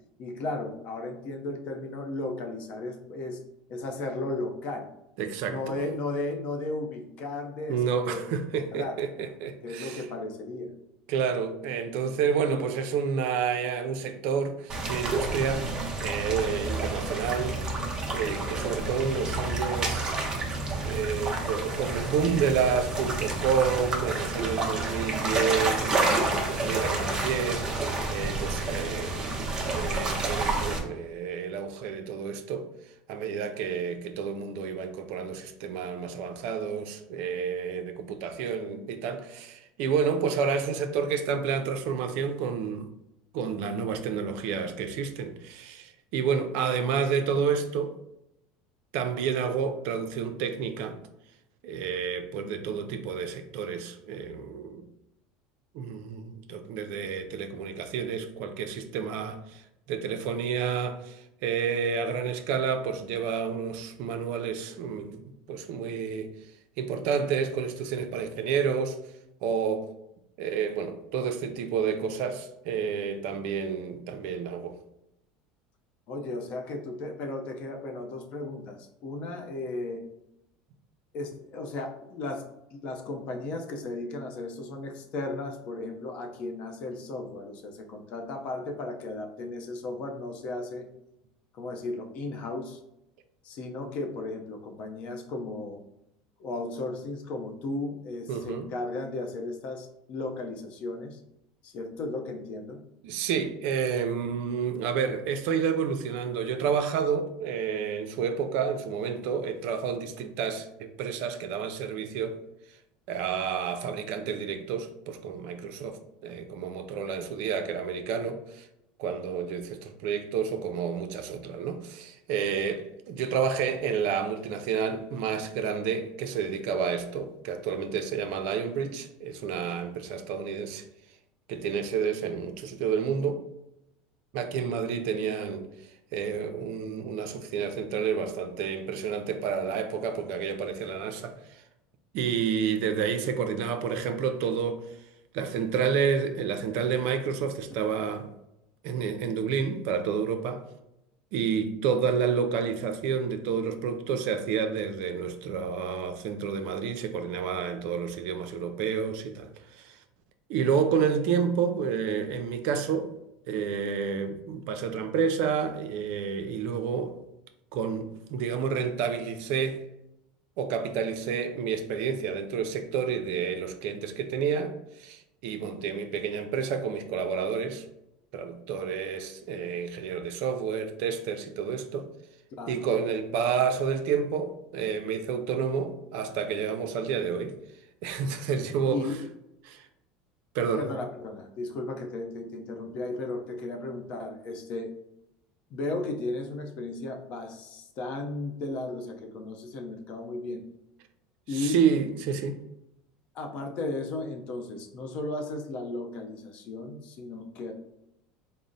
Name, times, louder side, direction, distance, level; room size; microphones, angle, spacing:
voice 1, 0.2-3.4 3.7-4.9 5.4-8.2 8.7-9.0 9.6-10.7 76.1-80.0 81.1-82.4 82.7-90.9 91.5-92.8 93.4-95.8 96.4-101.2 101.6-102.8 182.6-182.8 188.9-189.3 190.8-194.9 195.7-200.6 201.5-201.8 203.3-207.7, left 2 dB, 55° left, 0.6 m, -35 dB
voice 2, 5.2-5.7 7.7-10.0 11.1-15.7 16.0-17.7 18.1-20.1 20.9-29.4 29.7-32.7 33.1-42.9 43.3-47.9 48.9-51.0 51.6-54.9 55.7-59.6 59.9-65.2 65.5-66.3 66.8-69.0 69.4-69.9 70.4-74.8 98.3-98.7 103.0-112.4 113.1-118.7 119.0-130.8 131.5-133.4 134.3-135.7 136.1-141.4 142.1-144.9 145.3-148.3 148.8-150.6 151.3-160.0 160.5-163.1 163.5-167.2 167.7-169.8 170.6-174.7 175.0-177.8 178.3-182.1 182.7-187.5 188.0-189.2 189.6-189.9 190.5-190.9 201.5-202.6, right 6 dB, 65° right, 0.4 m, -29 dB
sound 1, 14.7-30.8, right 2 dB, 25° right, 0.8 m, -30 dB
3.8 x 2.0 x 3.9 m
supercardioid pair, 115°, 3 cm